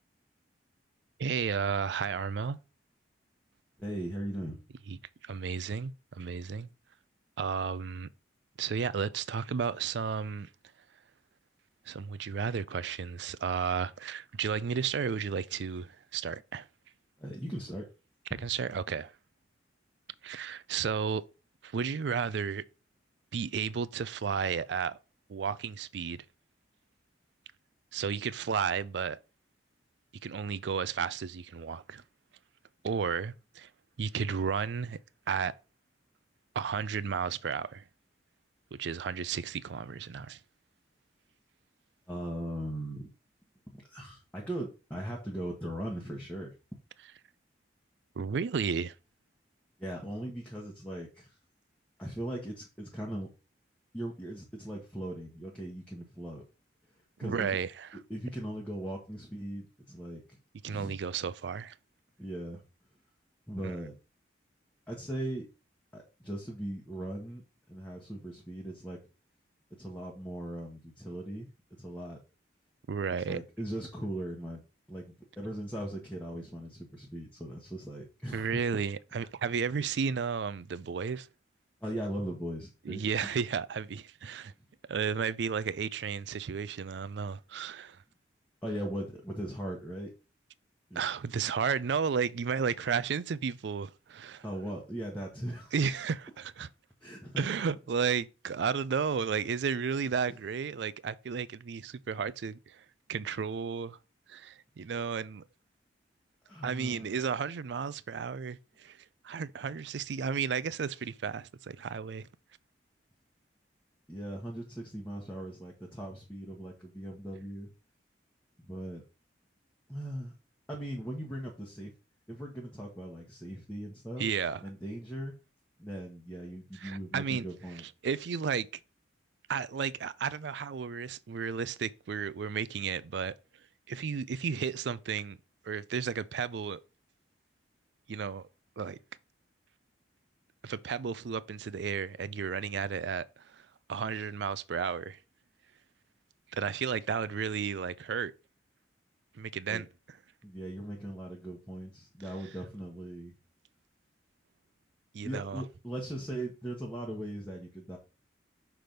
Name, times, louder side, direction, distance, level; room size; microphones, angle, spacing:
voice 1, 1.2-2.6 4.9-5.0 5.2-6.7 7.4-8.1 8.6-10.5 11.9-16.7 18.4-19.1 20.2-21.2 21.6-22.6 23.3-25.0 25.3-26.2 27.9-29.2 30.2-32.0 32.8-33.7 34.0-35.0 35.3-35.5 36.6-37.8 38.7-40.4 48.2-48.9 57.2-57.9 60.6-61.8 72.9-73.4 78.3-81.3 82.9-84.5 84.9-88.0 91.0-94.4 95.7-96.7 97.4-104.0 104.3-105.4 106.6-109.0 109.2-112.3 124.2-124.6 126.8-127.4 128.0-128.7 129.5-133.3 133.9-135.4 135.6-136.8 138.1-138.4 138.8-139.0 140.6-145.2 146.5-148.3 149.3-149.9 155.1-155.6, right 6 dB, 70° right, 0.4 m, -33 dB
voice 2, 3.8-4.6 17.2-17.9 42.1-43.1 43.7-46.5 49.8-51.4 52.0-53.3 53.9-56.4 57.2-57.6 58.1-60.4 60.6-60.9 62.2-62.6 63.5-64.0 64.9-65.5 65.9-67.4 67.7-69.0 69.8-71.5 71.8-72.2 73.3-74.6 74.9-75.1 75.4-78.6 81.8-83.0 88.6-90.1 90.9-91.0 94.4-95.7 97.0-97.4 106.5-107.1 114.1-117.7 118.6-119.0 119.9-120.3 120.7-121.9 122.3-124.3 124.6-125.3 125.8-127.8 149.7-149.8 150.4-153.3 155.2-158.0, right 1 dB, 5° left, 1.0 m, -39 dB
6.0 x 3.4 x 5.1 m
head